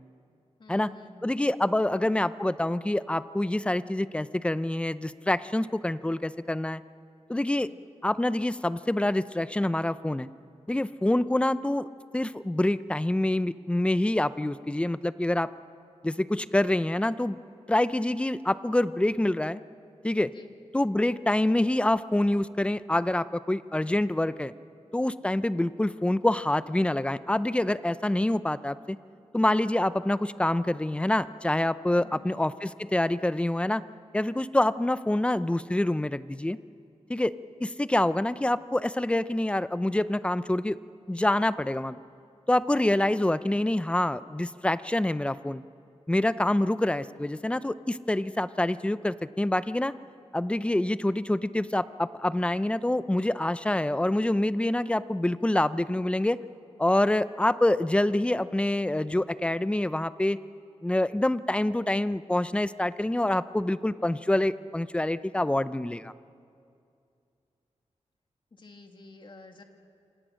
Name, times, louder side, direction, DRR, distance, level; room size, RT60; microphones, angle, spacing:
voice 1, 0.6-1.5 7.5-7.8 20.3-20.5 32.0-32.4 43.5-43.9 68.5-69.6, left 3 dB, 45° left, 4 dB, 2.3 m, -51 dB
voice 2, 1.2-6.8 7.3-7.7 8.0-10.3 10.7-11.9 12.1-15.5 16.0-17.4 17.7-19.6 20.0-20.3 20.7-24.5 24.9-29.0 29.3-33.8 34.1-36.6 37.1-37.3 37.6-40.8 41.1-42.0 42.5-45.6 46.1-49.9 50.3-56.4 56.8-60.4 60.8-66.1, left 1 dB, 10° left, 14 dB, 0.6 m, -26 dB
26.5 x 26.5 x 6.4 m, 2.5 s
wide cardioid pair, 120°, 12 cm